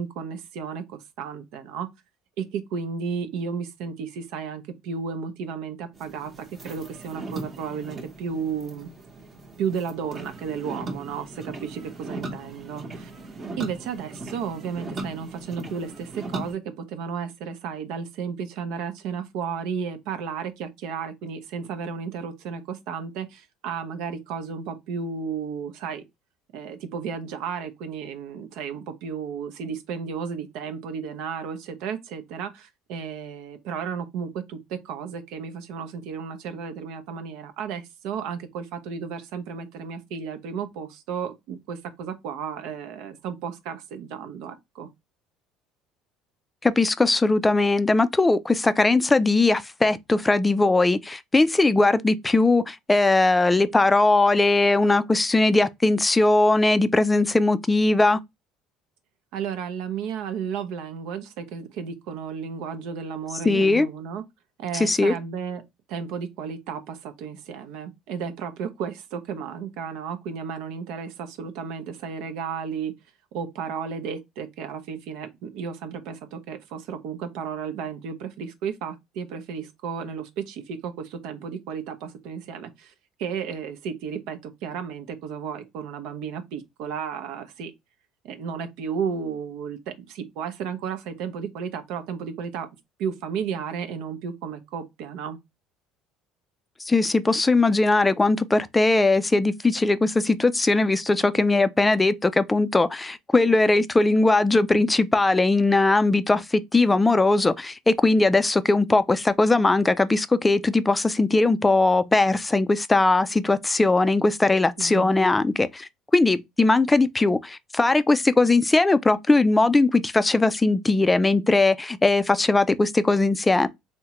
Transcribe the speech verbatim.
in connessione costante, no, e che quindi io mi sentissi, sai, anche più emotivamente appagata, che credo che sia una cosa probabilmente più più della donna che dell'uomo, no, se capisci che cosa intendo. Invece adesso, ovviamente, sai, non facendo più le stesse cose che potevano essere, sai, dal semplice andare a cena fuori e parlare, chiacchierare, quindi senza avere un'interruzione costante, a magari cose un po' più, sai, eh, tipo viaggiare, quindi, mm, sai, un po' più, sì, dispendiose di tempo, di denaro, eccetera, eccetera. Eh, però erano comunque tutte cose che mi facevano sentire in una certa determinata maniera. Adesso, anche col fatto di dover sempre mettere mia figlia al primo posto, questa cosa qua, eh, sta un po' scarseggiando, ecco. Capisco assolutamente, ma tu questa carenza di affetto fra di voi, pensi riguardi più eh, le parole, una questione di attenzione, di presenza emotiva? Allora, la mia love language, sai che, che dicono il linguaggio dell'amore di Sì, ognuno, sì, eh, sì. sarebbe tempo di qualità passato insieme. Ed è proprio questo che manca, no? Quindi a me non interessa assolutamente, sai, regali o parole dette, che alla fin fine io ho sempre pensato che fossero comunque parole al vento. Io preferisco i fatti e preferisco nello specifico questo tempo di qualità passato insieme. Che eh, sì, ti ripeto chiaramente cosa vuoi con una bambina piccola, sì eh, non è più il te- sì, può essere ancora, sai, tempo di qualità, però tempo di qualità più familiare e non più come coppia, no? Sì, sì, posso immaginare quanto per te sia difficile questa situazione, visto ciò che mi hai appena detto, che appunto quello era il tuo linguaggio principale in ambito affettivo, amoroso, e quindi adesso che un po' questa cosa manca, capisco che tu ti possa sentire un po' persa in questa situazione, in questa Mhm. relazione anche. Quindi ti manca di più fare queste cose insieme o proprio il modo in cui ti faceva sentire mentre eh, facevate queste cose insieme?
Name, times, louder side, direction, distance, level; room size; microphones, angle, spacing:
voice 1, 0.0-1.9 2.4-8.9 9.6-13.1 13.6-26.0 26.5-44.9 59.3-64.2 64.6-65.6 65.9-72.9 73.3-82.9 83.2-87.7 88.2-92.7 93.0-95.4 114.8-115.1, right 6 dB, 75° right, 0.6 m, -33 dB
sound 1, 5.9-16.5, right 2 dB, 35° right, 0.9 m, -38 dB
voice 2, 46.6-58.2 63.5-63.9 64.7-65.1 96.9-123.7, left 2 dB, 15° left, 0.3 m, -20 dB
3.5 x 2.1 x 2.8 m
supercardioid pair, 105°, 0 cm